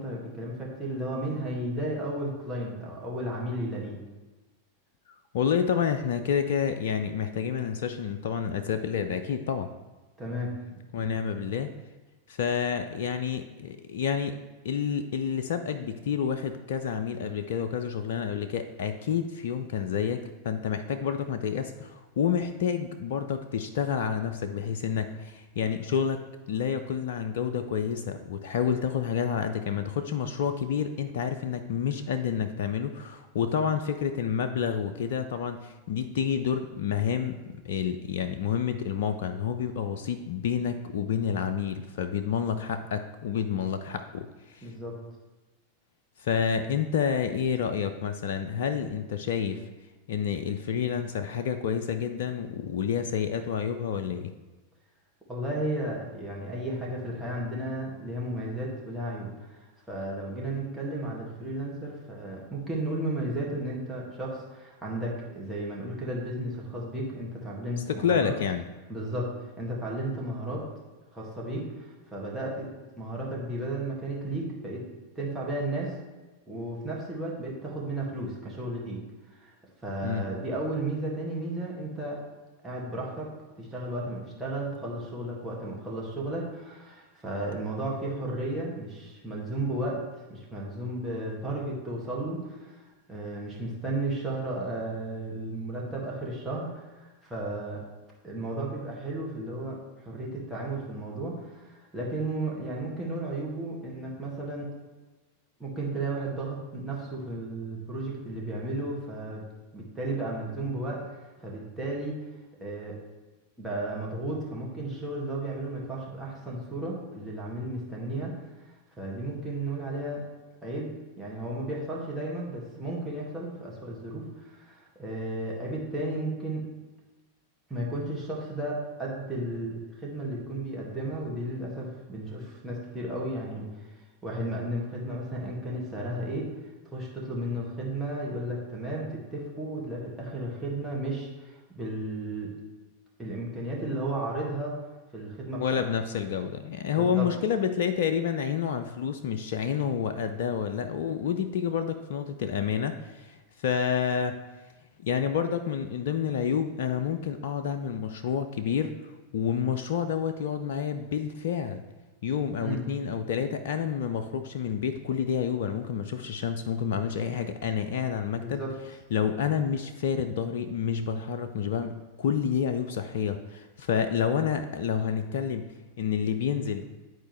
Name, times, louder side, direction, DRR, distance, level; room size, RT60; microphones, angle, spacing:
voice 1, 0.0-4.0 10.2-10.5 10.9-11.2 44.6-44.9 55.3-59.6 59.9-68.3 68.9-70.6 71.1-72.7 73.0-74.9 75.2-75.9 76.5-79.0 79.3-79.5 79.8-82.2 82.6-83.3 83.6-90.0 90.3-92.8 93.1-97.8 98.2-104.7 105.6-109.4 109.7-112.2 112.6-113.0 113.6-118.3 119.0-120.2 120.6-126.6 127.7-133.7 134.2-136.5 136.9-142.5 143.2-144.8 145.1-145.6 146.9-147.3 162.5-162.8 168.4-168.7, right 1 dB, 5° right, -5 dB, 1.8 m, -34 dB
voice 2, 5.3-9.7 10.9-11.7 12.3-14.4 14.6-44.7 46.2-49.6 50.1-54.3 67.9-68.6 80.0-80.3 145.6-154.4 155.0-161.8 162.2-168.6 169.1-175.7 176.0-176.9, left 7 dB, 55° left, 9 dB, 0.3 m, -29 dB
10.0 x 4.3 x 3.1 m, 1.2 s
figure-of-eight pair, 90°, 0 cm